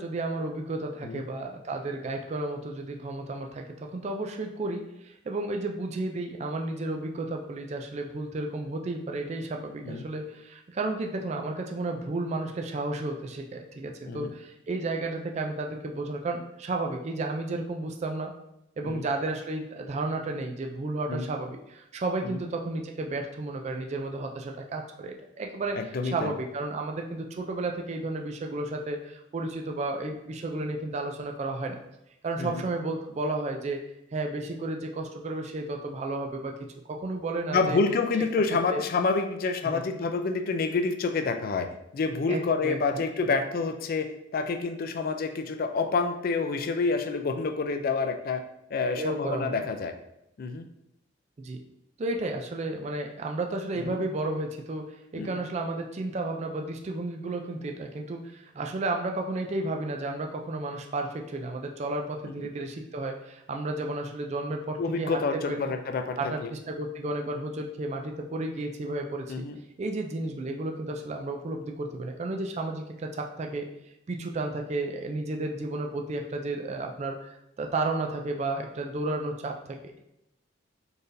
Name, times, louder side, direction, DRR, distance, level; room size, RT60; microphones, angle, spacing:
voice 1, 0.0-18.3 18.8-31.8 32.2-33.8 34.1-37.8 38.7-38.8 39.7-39.8 42.3-43.1 49.0-49.6 51.4-51.6 52.0-65.7 66.2-69.5 69.8-73.7 74.1-80.0, right 2 dB, 35° right, 3 dB, 0.3 m, -32 dB
voice 2, 25.7-26.3 32.4-32.6 37.5-48.4 48.7-49.9 50.4-50.7 53.7-54.0 55.2-55.4 62.2-62.5 64.8-66.5 69.3-69.6, left 4 dB, 50° left, 6 dB, 0.3 m, -28 dB
4.3 x 3.2 x 2.6 m, 0.84 s
head